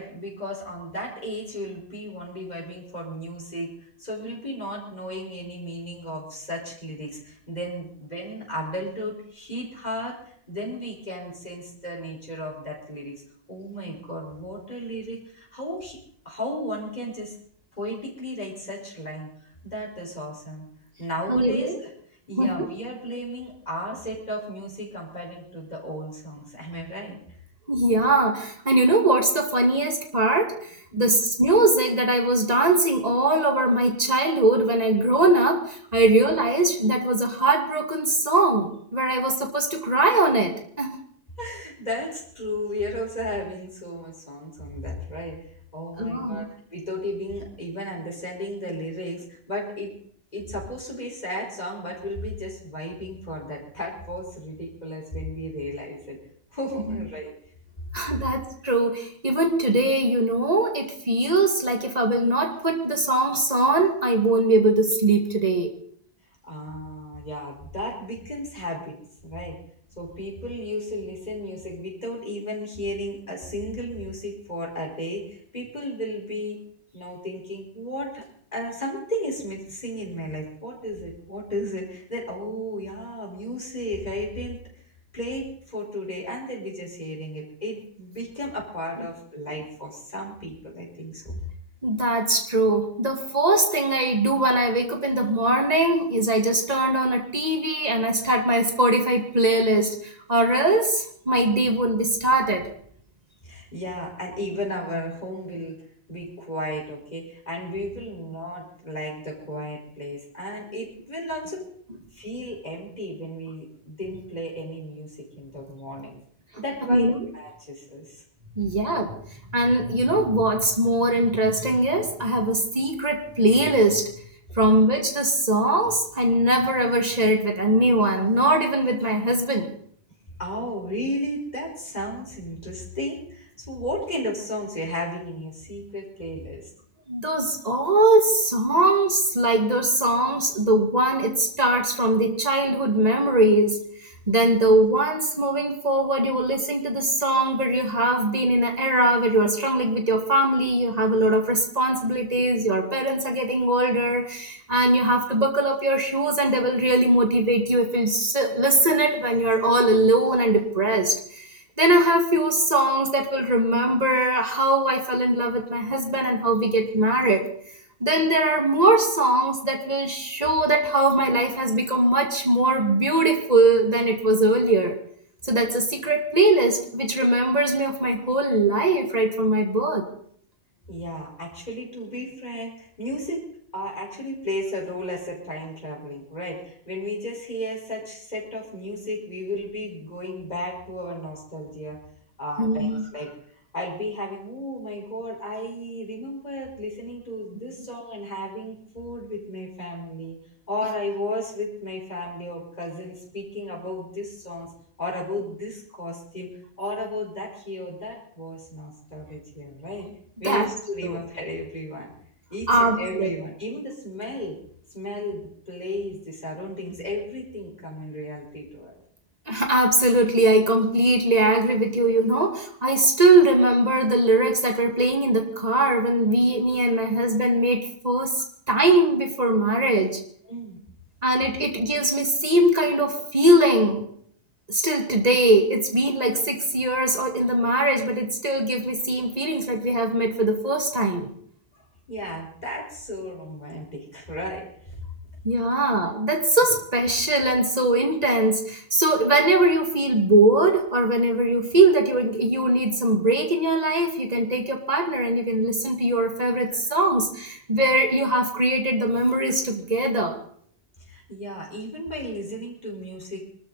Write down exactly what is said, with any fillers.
because on that age you will be only vibing for music, so you will be not knowing any meaning of such lyrics. Then when adulthood hit hard, then we can sense the nature of that lyrics. Oh my god, what a lyric! how he, how one can just poetically write such line. That is awesome. Nowadays, Amazing. yeah, we are blaming our set of music comparing to the old songs, am I right? Yeah, and you know what's the funniest part? This music that I was dancing all over my childhood when I grown up, I realized that was a heartbroken song where I was supposed to cry on it. That's true. We are also having so much songs on that, right? Oh my God. Oh. Without even even understanding the lyrics, but it it's supposed to be sad song, but we'll be just vibing for that. That was ridiculous when we realized it. Oh, right. That's true. Even today, you know, it feels like if I will not put the songs on, I won't be able to sleep today. Ah, yeah, that becomes habits, right? So people used to listen music without even hearing a single music for a day. People will be now thinking, what? Uh, something is missing in my life. What is it? What is it? Then, oh yeah, music. I didn't play it for today, and they'll be just hearing it. It become a part of life for some people. I think so. That's true. The first thing I do when I wake up in the morning is I just turn on a T V and I start my Spotify playlist, or else my day won't be started. Yeah, and even our home will be quiet, okay? And we will not like the quiet place. And it will also feel empty when we didn't play any music in the morning. That vibe matches us. Yeah, and you know what's more interesting is I have a secret playlist from which the songs I never ever share it with anyone, not even with my husband. Oh, really? That sounds interesting. So, what kind of songs you're having in your secret playlist? Those all songs, like those songs, the one it starts from the childhood memories, then the ones moving forward, you will listen to the song where you have been in an era where you are struggling with your family, you have a lot of responsibilities, your parents are getting older, and you have to buckle up your shoes, and they will really motivate you if you s- listen it when you are all alone and depressed. Then I have few songs that will remember how I fell in love with my husband and how we get married. Then there are more songs that will show that how my life has become much more beautiful than it was earlier. So that's a secret playlist which remembers me of my whole life right from my birth. Yeah, actually, to be frank, music uh, actually plays a role as a time traveling, right? When we just hear such set of music, we will be going back to our nostalgia uh, times. Like I'll be having, oh my God, I remember listening to this song and having food with my family, or I was with my family or cousins speaking about this songs or about this costume or about that hero. That was nostalgia, right? We used to That's true. remember everyone, each and Absolutely. everyone, even the smell, smell, the place, the surroundings, everything come in reality to us. Absolutely, I completely agree with you. You know, I still remember the lyrics that were playing in the car when we, me and my husband made first time before marriage, Mm. and it, it gives me same kind of feeling still today. It's been like six years or in the marriage, but it still gives me same feelings like we have met for the first time. Yeah, that's so romantic, right? Yeah, that's so special and so intense. So whenever you feel bored or whenever you feel that you you need some break in your life, you can take your partner and you can listen to your favorite songs where you have created the memories together. Yeah, even by listening to music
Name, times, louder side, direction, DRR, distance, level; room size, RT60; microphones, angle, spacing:
voice 1, 0.0-10.2 10.5-13.1 13.5-16.0 16.3-17.3 17.7-19.3 19.6-20.7 21.0-21.9 22.3-27.2 30.9-31.2 41.4-45.4 45.7-49.9 50.3-56.2 56.5-57.3 58.1-58.2 66.4-69.0 69.2-69.6 70.0-76.6 76.9-78.2 78.5-84.6 85.1-91.4 103.4-105.8 106.1-111.6 112.1-116.2 116.6-117.1 117.3-118.2 130.4-136.7 180.9-183.4 183.7-192.0 192.4-193.3 193.7-200.4 200.7-204.7 205.0-206.5 206.8-210.1 210.4-212.1 212.5-214.6 214.9-218.9 230.5-230.8 241.7-245.0 245.8-245.9 256.7-256.8 261.1-263.5, equal, 40° left, -2 dB, 5.2 m, -34 dB
voice 2, 21.3-21.8 22.4-22.5 27.7-30.6 31.0-41.0 46.0-46.5 56.9-57.0 57.9-65.7 91.8-100.0 100.3-102.7 116.9-117.2 118.6-119.1 119.5-124.1 124.6-129.7 137.1-143.8 144.3-161.4 161.8-167.5 168.0-175.0 175.4-180.1 192.6-193.0 210.4-210.7 211.0-211.2 212.7-213.3 219.5-230.2 231.2-234.1 234.7-241.3 245.4-260.4, right 1 dB, 35° right, 3 dB, 2.3 m, -21 dB
24.5 x 13.5 x 4.2 m, 0.62 s
omnidirectional pair, 1.2 m